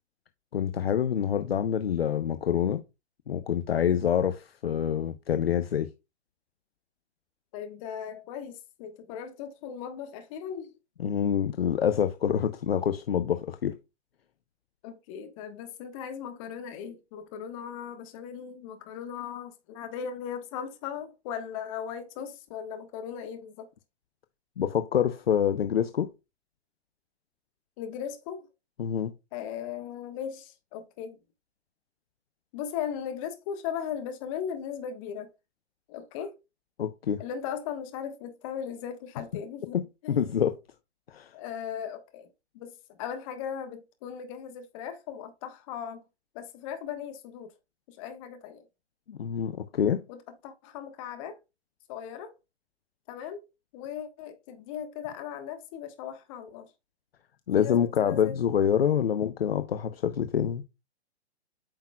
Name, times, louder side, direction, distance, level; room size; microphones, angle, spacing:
voice 1, 0.5-2.8 3.3-5.9 11.0-13.7 24.6-26.1 28.8-29.1 36.8-37.2 39.7-40.6 41.1-41.3 49.1-50.0 57.5-60.6, left 8 dB, 60° left, 0.9 m, -26 dB
voice 2, 7.5-10.8 14.8-23.7 27.8-28.5 29.3-31.2 32.5-35.3 35.9-36.3 37.2-40.3 41.3-42.3 42.5-46.0 46.3-47.5 47.9-48.6 50.1-51.4 51.9-52.3 53.1-53.4 53.7-56.7 57.6-58.4, left 8 dB, 30° left, 1.3 m, -38 dB
8.9 x 5.6 x 2.3 m
figure-of-eight pair, 120°, 33 cm